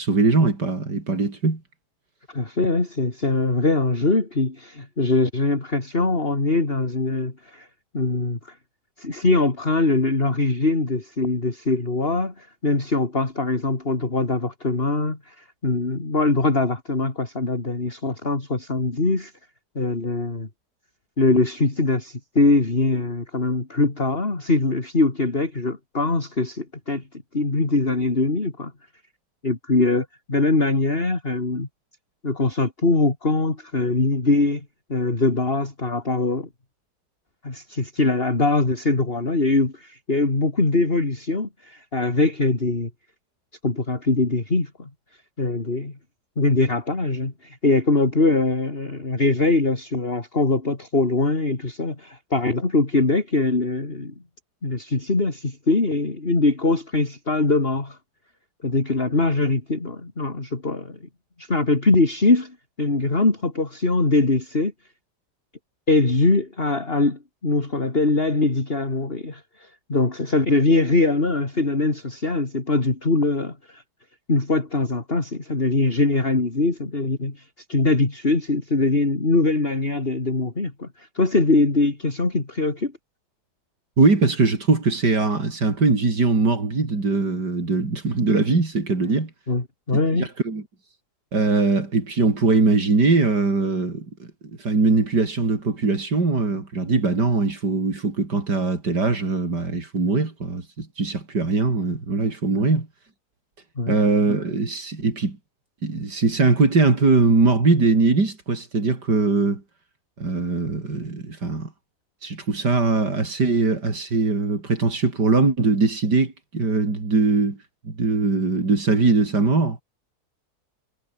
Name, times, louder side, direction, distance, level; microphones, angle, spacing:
voice 1, 0.0-1.6 84.0-89.3 90.1-90.6 91.3-94.3 94.6-102.9 103.9-105.4 105.8-109.6 110.2-111.7 112.2-117.6 117.8-119.8, right 3 dB, 85° right, 4.7 m, -21 dB
voice 2, 2.3-7.7 7.9-8.6 9.0-19.3 19.8-20.5 21.2-27.0 27.3-28.7 29.4-31.7 32.2-36.5 37.4-42.9 43.6-44.9 45.4-45.9 46.4-54.1 54.6-58.0 58.6-61.0 61.4-64.7 65.9-73.8 74.3-82.9 89.5-90.3 103.8-104.0, left 3 dB, 35° left, 3.5 m, -22 dB
omnidirectional pair, 1.8 m